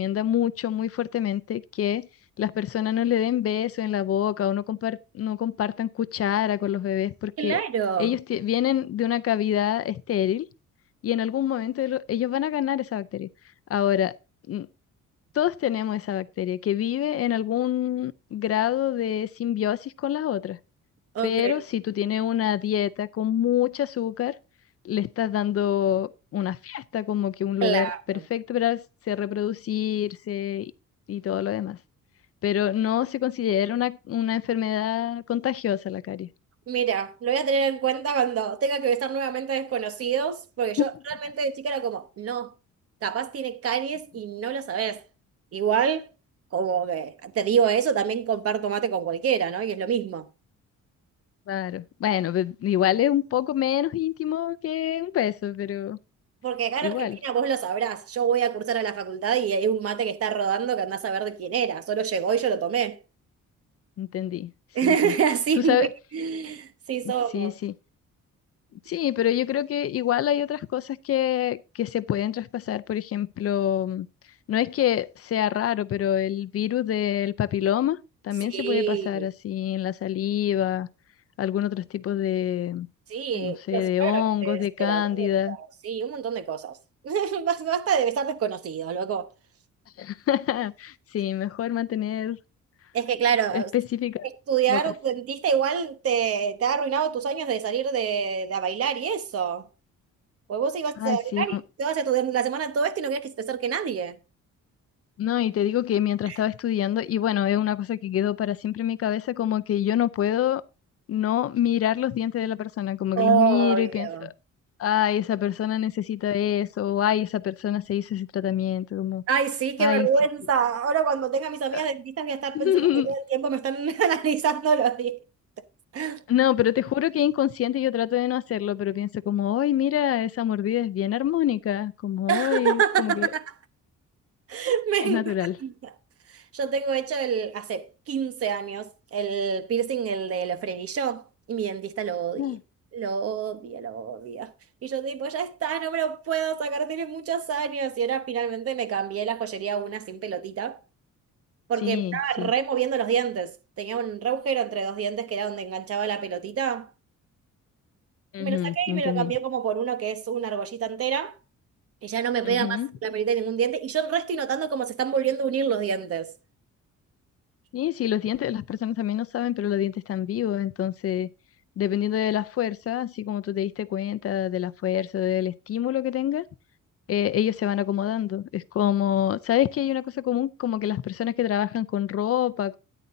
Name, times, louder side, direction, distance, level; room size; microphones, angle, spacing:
voice 1, 0.0-2.1 2.4-7.6 8.0-10.5 11.0-13.3 13.7-14.2 14.5-14.7 15.3-20.6 21.2-24.4 24.8-30.7 31.1-31.8 32.4-36.3 40.8-40.9 51.5-56.0 56.8-57.2 64.0-64.5 64.8-65.1 65.6-65.9 67.3-67.7 68.9-74.1 74.5-78.0 78.2-80.9 81.4-82.9 83.3-85.6 90.0-92.4 93.5-94.3 94.7-94.8 101.0-101.6 105.2-110.6 111.1-114.3 114.8-119.2 119.8-120.1 121.7-121.8 122.5-123.1 126.3-133.3 135.0-135.6 142.3-142.6 151.8-152.5 158.3-159.3 162.4-162.9 167.7-171.3 171.8-176.4 177.1-182.8, left 11 dB, 45° left, 0.5 m, -26 dB
voice 2, 7.4-8.1 21.1-21.6 27.6-28.0 36.7-42.5 43.0-45.0 45.5-46.1 46.5-50.3 56.4-63.0 64.7-65.9 66.1-67.5 78.5-79.3 83.1-85.6 85.8-86.8 87.0-89.3 92.9-93.7 94.2-99.7 100.5-104.2 106.3-106.4 113.2-114.3 119.3-125.2 125.9-126.2 132.3-133.4 134.5-135.3 135.6-135.9 136.3-141.2 141.5-142.4 142.9-144.5 144.8-150.8 151.7-156.9 158.4-161.3 162.0-166.3, right 7 dB, 50° right, 1.1 m, -26 dB
13.0 x 10.0 x 2.7 m
cardioid pair, 165°, 31 cm